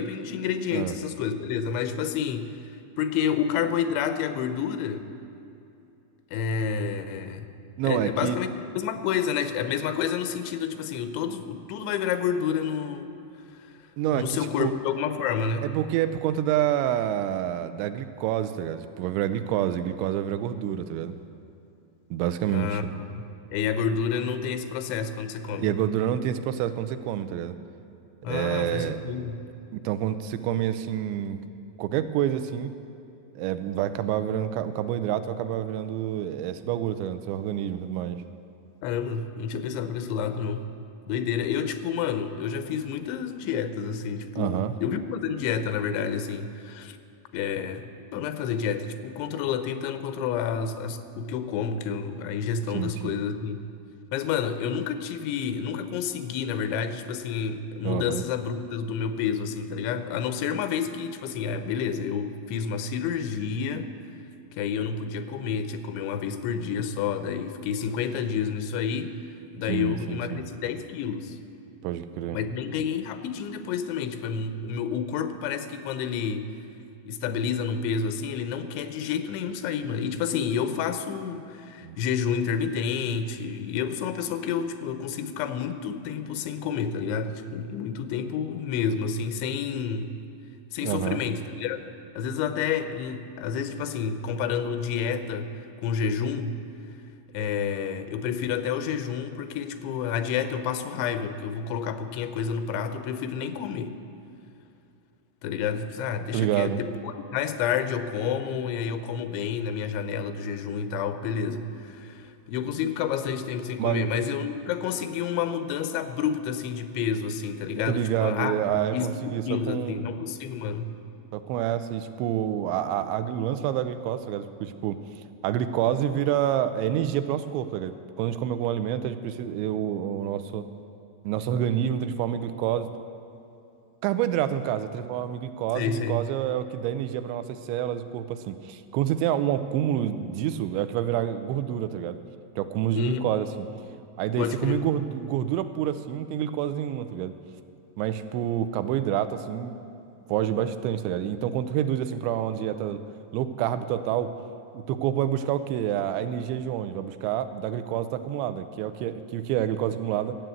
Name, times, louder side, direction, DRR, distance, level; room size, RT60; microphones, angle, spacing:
voice 1, 0.0-2.5 3.0-5.0 6.3-7.5 7.8-8.5 8.8-13.1 14.1-15.7 22.5-22.8 23.1-25.7 28.2-29.4 38.8-40.7 41.1-47.0 47.3-53.6 54.1-63.9 64.5-69.2 69.5-71.4 72.3-76.5 77.1-90.1 90.7-95.5 95.8-96.6 97.3-103.9 105.4-118.5 118.9-120.9 135.7-136.2 142.9-143.3 144.4-144.8, left 7 dB, 90° left, 9 dB, 3.1 m, -29 dB
voice 2, 7.8-8.4 14.0-14.3 14.6-14.7 15.6-21.2 22.1-22.8 25.6-27.6 28.3-29.0 29.7-31.4 31.8-32.7 33.4-38.2 44.4-44.7 52.7-53.1 57.8-58.2 69.7-70.5 71.8-72.4 81.8-82.0 90.8-91.2 106.3-106.8 113.8-114.1 117.9-120.0 121.3-125.0 125.4-130.7 131.2-132.9 134.0-142.2 142.6-143.7 144.2-147.4 148.0-149.8 150.3-153.0 153.3-154.3 154.7-160.4, right 11 dB, 85° right, 11 dB, 2.9 m, -28 dB
14.0 x 7.6 x 9.1 m, 2.7 s
omnidirectional pair, 5.1 m